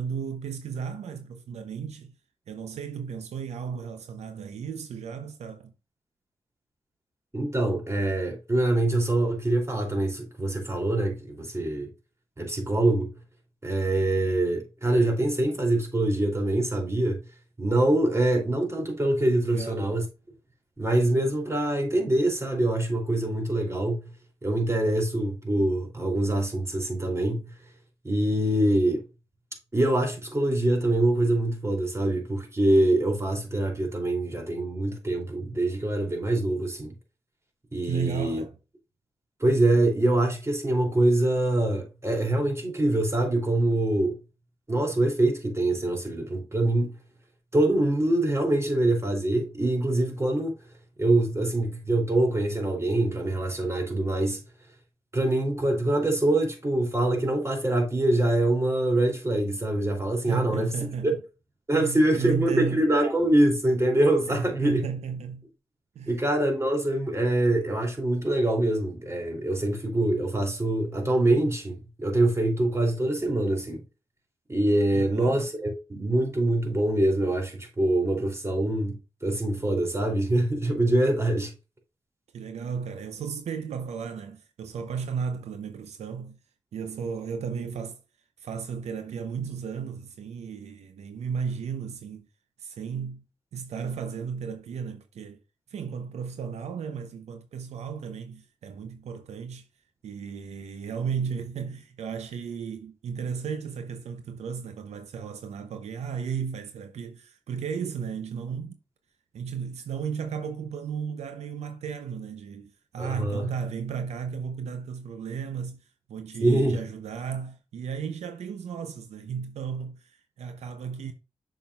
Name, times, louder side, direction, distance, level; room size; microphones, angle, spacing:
voice 1, 0.0-2.2 2.5-5.7 19.5-19.9 37.8-38.6 60.3-61.2 61.7-62.8 64.3-65.5 65.9-66.2 74.9-75.5 82.3-86.4 86.7-88.0 88.4-92.3 92.6-93.2 93.5-95.4 95.7-99.7 100.0-108.8 109.3-121.1, right 6 dB, 85° right, 0.7 m, -34 dB
voice 2, 7.3-11.9 12.4-13.1 13.6-17.2 17.6-20.0 20.8-24.1 24.4-27.5 28.0-29.0 29.7-36.9 37.7-38.4 39.4-44.1 44.7-46.9 47.5-50.5 51.0-54.4 55.1-60.7 61.0-61.1 61.7-64.8 66.1-73.8 74.5-81.5 113.0-113.5 116.4-116.8, right 1 dB, 25° right, 2.9 m, -24 dB
7.0 x 5.9 x 2.4 m
cardioid pair, 55°, 11 cm